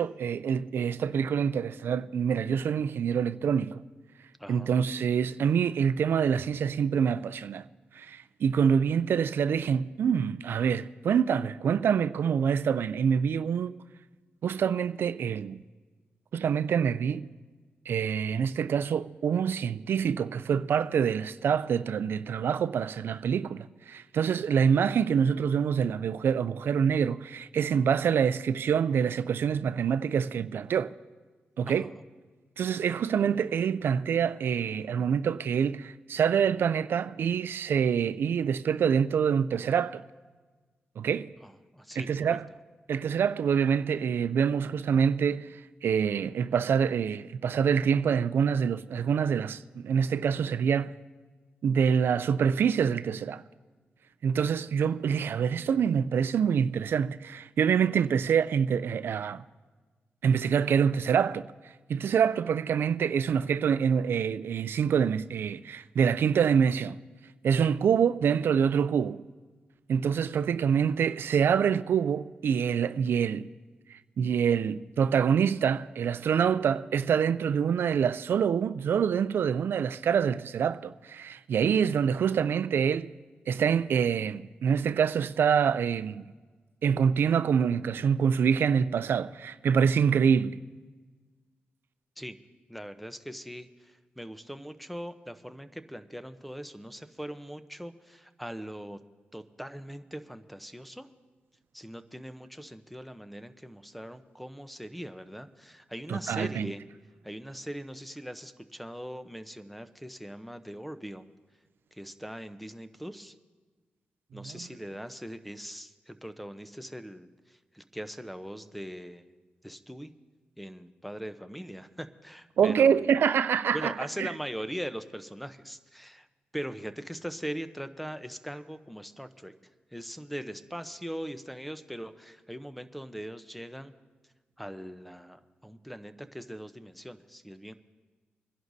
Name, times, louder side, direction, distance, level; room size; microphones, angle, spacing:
voice 1, 0.0-3.8 4.5-7.6 7.9-13.8 14.4-15.6 16.3-17.3 17.9-30.9 31.6-31.9 32.6-40.0 41.0-41.3 42.0-42.4 42.9-50.9 51.6-53.4 54.2-59.4 60.2-61.5 61.9-67.0 67.4-69.2 69.9-73.5 73.9-83.1 83.5-86.3 86.8-90.6 106.1-106.7 114.5-114.7 122.6-124.3, right 7 dB, 75° right, 0.3 m, -26 dB
voice 2, 4.4-4.8 31.7-32.0 41.4-42.4 92.2-92.4 92.7-99.0 99.3-101.1 101.7-106.8 107.2-111.2 112.0-113.3 114.3-117.3 117.7-119.3 119.6-120.1 120.6-123.0 123.7-126.3 126.5-129.5 129.9-133.9 134.6-137.7, equal, ahead, 0.7 m, -41 dB
26.0 x 11.0 x 2.7 m
cardioid pair, 65°, 4 cm